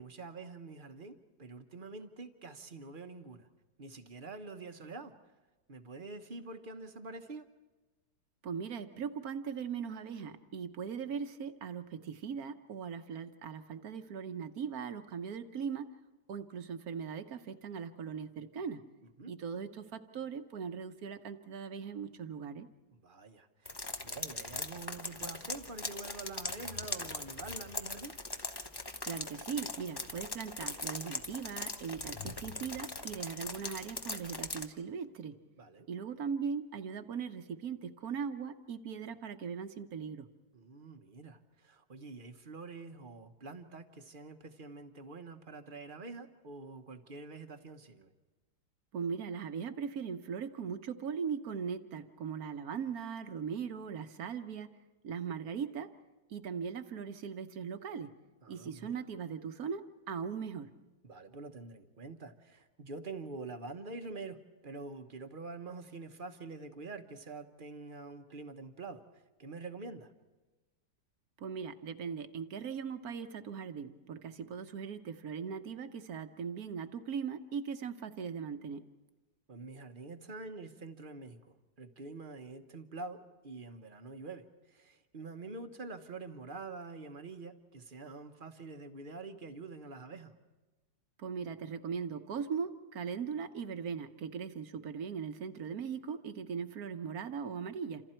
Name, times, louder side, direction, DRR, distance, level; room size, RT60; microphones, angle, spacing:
voice 1, 0.0-3.5 3.8-5.1 5.7-7.5 8.9-9.0 19.0-19.3 22.9-28.1 35.6-35.9 40.5-48.1 58.4-58.9 61.0-70.1 79.5-90.3, right 3 dB, 35° right, 7 dB, 1.0 m, -46 dB
voice 2, 8.4-15.9 16.3-18.8 19.2-22.7 29.0-35.3 35.9-40.3 48.9-54.7 55.0-55.9 56.3-58.1 58.5-59.8 60.1-60.7 71.4-78.8 91.2-98.0, right 6 dB, 60° right, 8 dB, 1.3 m, -39 dB
sound 1, 23.7-34.7, left 2 dB, 25° left, 0.5 m, -40 dB
28.5 x 26.5 x 4.4 m, 1.2 s
omnidirectional pair, 2.0 m